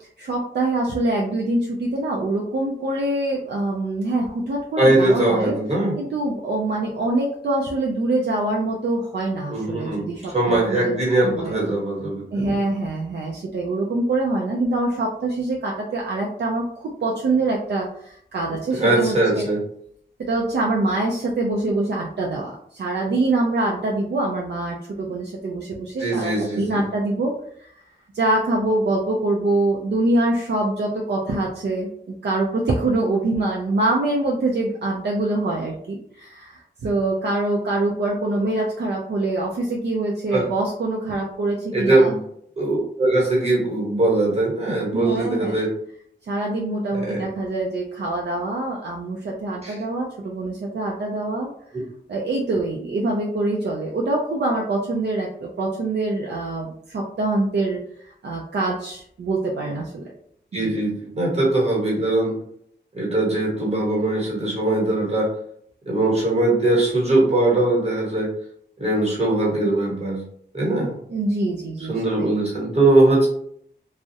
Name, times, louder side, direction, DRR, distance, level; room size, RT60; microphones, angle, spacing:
voice 1, 0.0-5.5 6.0-10.9 11.2-11.6 12.3-19.5 20.3-27.3 27.6-27.7 28.1-31.9 32.2-42.1 44.9-45.6 46.2-51.5 52.1-60.0 60.5-60.7 71.1-72.3, right 2 dB, 65° right, -2 dB, 0.4 m, -24 dB
voice 2, 4.8-6.0 9.5-10.1 10.3-12.6 18.7-19.6 26.0-26.6 40.3-40.4 41.7-42.2 42.6-45.7 46.9-47.2 49.6-49.8 60.5-62.3 62.9-65.3 65.8-68.3 68.8-70.2 70.5-70.9 71.9-73.3, right 2 dB, 35° right, -3 dB, 1.1 m, -21 dB
2.3 x 2.0 x 2.7 m, 0.67 s
wide cardioid pair, 70°, 19 cm